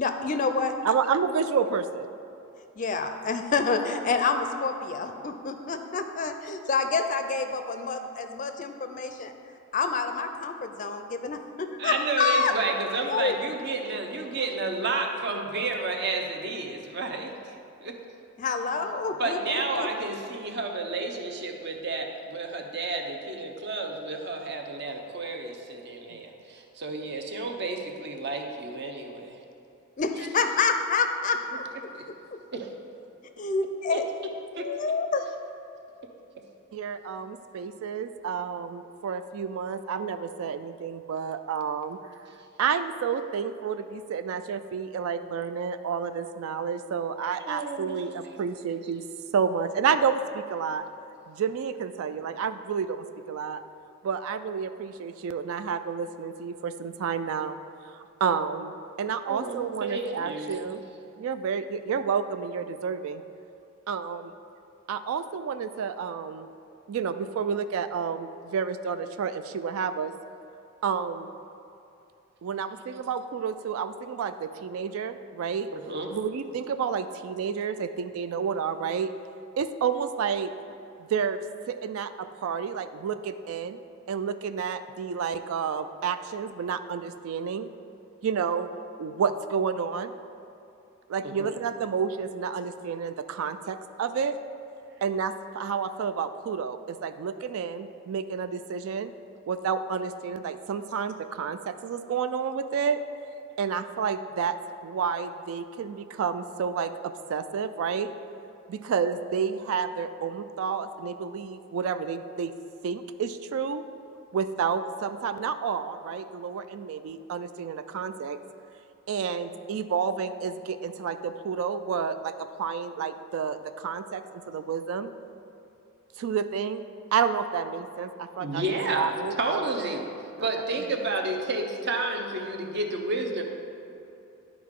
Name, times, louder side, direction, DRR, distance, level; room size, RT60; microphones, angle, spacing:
voice 1, 0.0-0.7 2.8-9.3 9.7-12.5 13.1-13.4 18.4-19.9 30.0-31.6 33.4-34.0 34.6-35.2, left 4 dB, 40° left, 7 dB, 0.4 m, -27 dB
voice 2, 0.8-2.1 26.1-26.2 36.7-42.0 42.6-49.0 49.3-50.8 51.3-53.6 54.0-57.6 57.9-60.8 61.2-63.2 63.9-64.3 64.9-66.5 66.9-70.1 70.8-71.3 72.4-75.7 76.1-79.1 79.6-80.5 81.0-83.8 84.1-87.7 88.2-88.7 89.0-90.1 91.1-94.4 95.0-99.1 99.5-103.0 103.6-104.6 104.8-108.1 108.7-112.5 112.8-113.8 114.3-118.4 119.1-125.1 126.2-126.8 127.1-128.6 128.9-129.7 130.4-130.7, right 6 dB, 80° right, 10 dB, 0.3 m, -30 dB
voice 3, 11.8-17.3 17.8-17.9 19.2-29.4 31.9-32.1 32.5-32.7 33.9-34.0 34.5-34.6 47.4-48.1 59.3-60.7 75.7-76.1 91.2-91.5 128.4-129.1 129.4-130.0 130.4-133.4, right 2 dB, 55° right, 3 dB, 0.7 m, -31 dB
11.5 x 4.8 x 3.7 m, 2.7 s
head